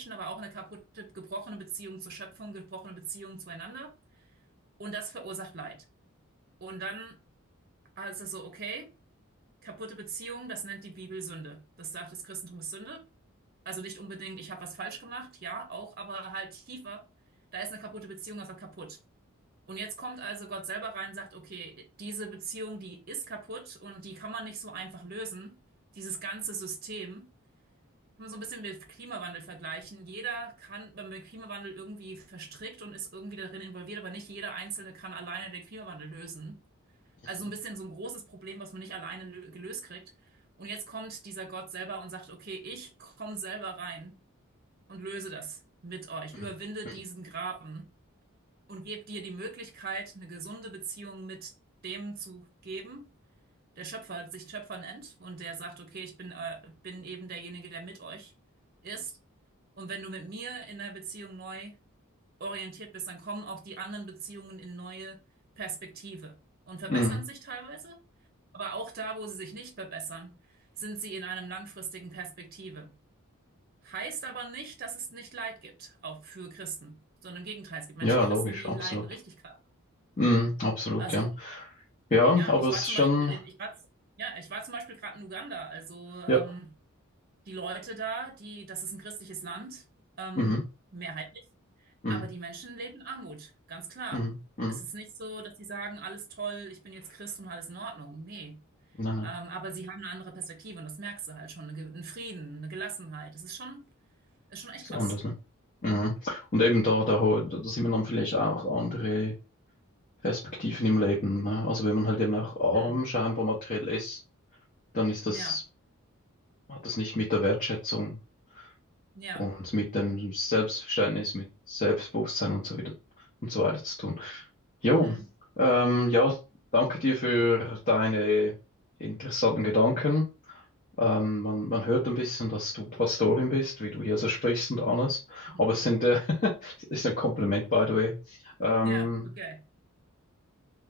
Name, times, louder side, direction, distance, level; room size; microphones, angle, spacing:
voice 1, 0.0-3.9 4.8-5.8 6.6-7.2 8.0-8.9 9.6-13.0 13.6-17.0 17.5-19.0 19.7-25.6 25.9-27.3 28.2-36.6 37.2-40.0 40.6-44.2 44.9-47.9 48.7-51.5 51.8-53.1 53.8-58.3 58.8-59.1 59.8-61.8 62.4-65.2 65.6-66.4 66.7-68.0 68.5-72.9 73.8-79.6 81.0-81.3 82.3-83.8 84.2-86.7 87.5-89.8 90.2-90.6 90.9-91.4 91.8-94.3 94.7-98.6 99.2-103.9 104.5-105.1 112.7-113.0 115.3-115.6 119.1-119.5 124.9-125.2 135.5-135.6 138.8-139.6, right 4 dB, 45° right, 0.7 m, -40 dB
voice 2, 78.0-79.0 80.2-81.6 82.1-83.4 86.3-86.4 90.4-90.6 92.0-92.2 94.1-94.8 99.0-99.3 104.9-105.3 105.8-109.3 110.2-114.2 114.9-115.6 116.7-118.2 118.6-118.7 119.4-122.9 123.4-124.4 124.8-125.2 125.6-126.4 126.7-128.5 129.0-130.6 131.0-139.3, left 1 dB, 35° left, 0.7 m, -27 dB
2.8 x 2.3 x 3.4 m
head